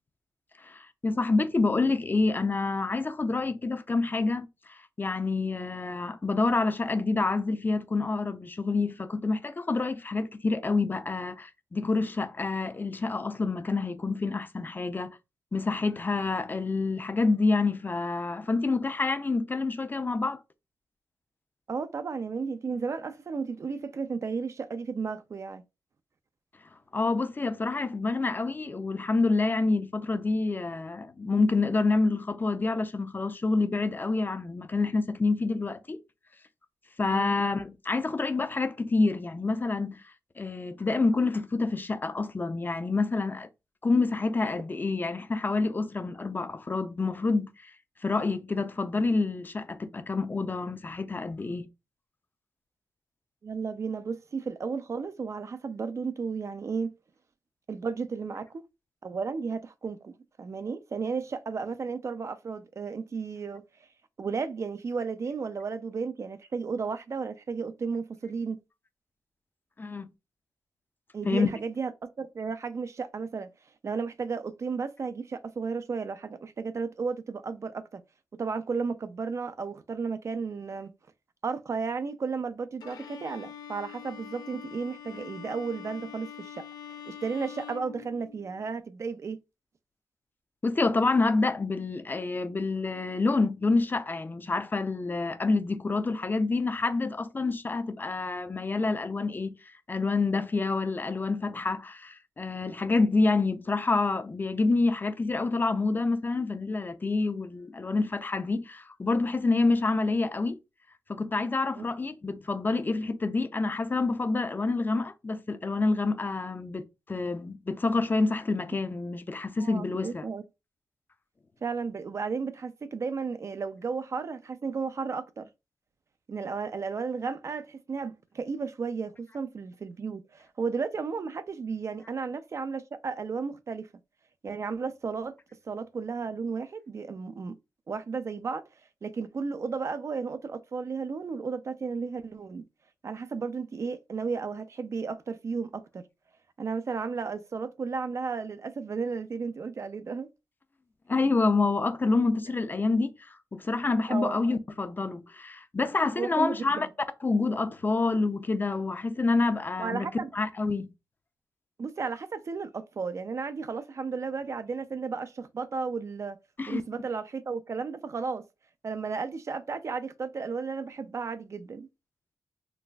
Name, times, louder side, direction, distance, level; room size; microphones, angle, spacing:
voice 1, 0.6-15.2 15.5-20.4 26.9-36.0 37.0-40.0 40.4-43.5 43.8-47.7 48.0-51.7 69.8-70.1 71.2-71.5 90.6-99.5 99.9-110.6 111.1-120.3 151.1-153.1 153.5-156.9 157.2-160.1 160.3-160.9 166.6-166.8, left 3 dB, 30° left, 0.4 m, -27 dB
voice 2, 21.7-25.6 37.0-37.3 53.4-56.9 57.7-58.6 59.0-63.6 64.2-68.6 71.1-71.9 72.2-73.5 73.8-78.0 78.4-80.9 81.4-89.4 111.7-111.8 119.6-120.4 121.6-125.5 126.3-133.9 134.4-135.3 135.7-137.6 137.9-138.6 139.0-142.6 143.0-146.0 146.6-150.3 154.1-154.4 156.2-156.9 159.8-160.3 161.8-166.4 166.7-168.4 168.8-171.9, right 5 dB, 50° right, 0.4 m, -33 dB
Bowed string instrument, 82.8-88.7, left 8 dB, 90° left, 0.5 m, -44 dB
3.9 x 2.4 x 2.2 m
cardioid pair, 60°, 7 cm